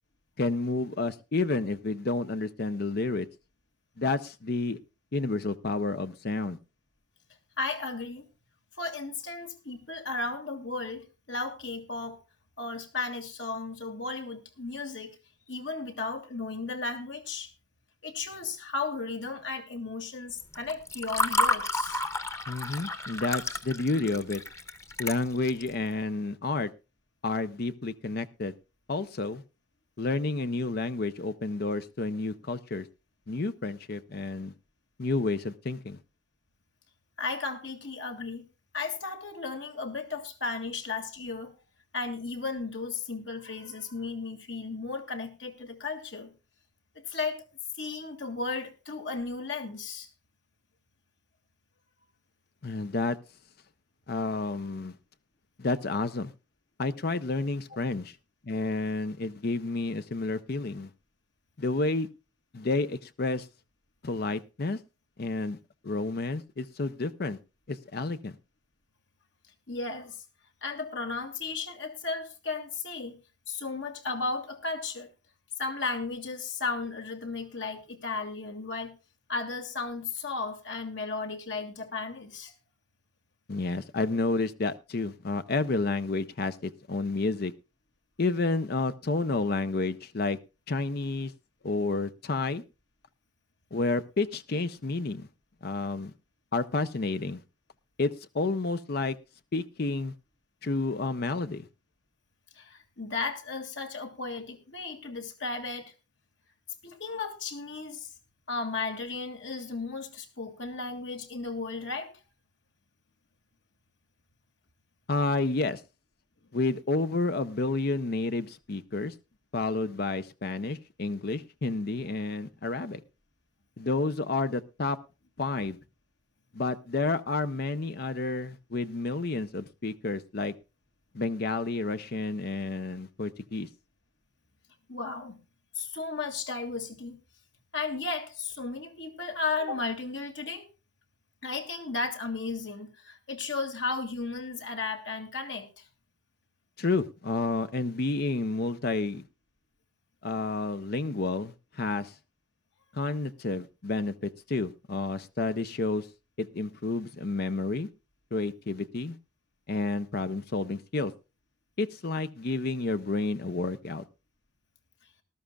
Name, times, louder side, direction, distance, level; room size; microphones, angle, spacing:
voice 1, 0.4-3.3 4.0-4.8 5.1-6.6 22.5-24.4 25.0-26.7 27.2-28.5 28.9-29.4 30.0-32.9 33.3-34.5 35.0-36.0 52.6-53.2 54.1-54.9 55.6-56.3 56.8-58.2 58.5-60.9 61.6-62.1 62.5-63.5 64.0-64.8 65.2-65.6 65.8-67.4 67.7-68.3 83.5-87.5 88.2-90.4 90.7-91.3 91.6-92.6 93.7-95.3 95.6-96.1 96.5-97.4 98.0-99.2 99.5-100.1 100.6-101.7 115.1-115.8 116.5-119.1 119.5-123.0 123.8-125.0 125.4-125.8 126.5-130.5 131.1-133.7 146.8-149.2 150.2-152.1 152.9-156.1 156.4-157.9 158.3-159.2 159.7-161.1 161.8-164.0, left 3 dB, 55° left, 0.6 m, -30 dB
voice 2, 7.6-8.3 8.8-12.2 12.6-15.2 15.5-17.5 18.0-22.0 37.2-38.4 38.7-41.5 41.9-46.3 46.9-47.5 47.8-50.1 69.7-70.2 70.6-73.2 73.5-75.1 75.6-78.9 79.3-82.5 102.6-105.9 106.8-108.1 108.5-112.1 134.9-135.4 135.8-137.2 137.7-140.6 141.4-145.8, left 4 dB, 70° left, 2.4 m, -34 dB
Water / Fill (with liquid), 20.5-25.7, left 2 dB, 15° left, 1.0 m, -30 dB
19.5 x 13.0 x 2.3 m
head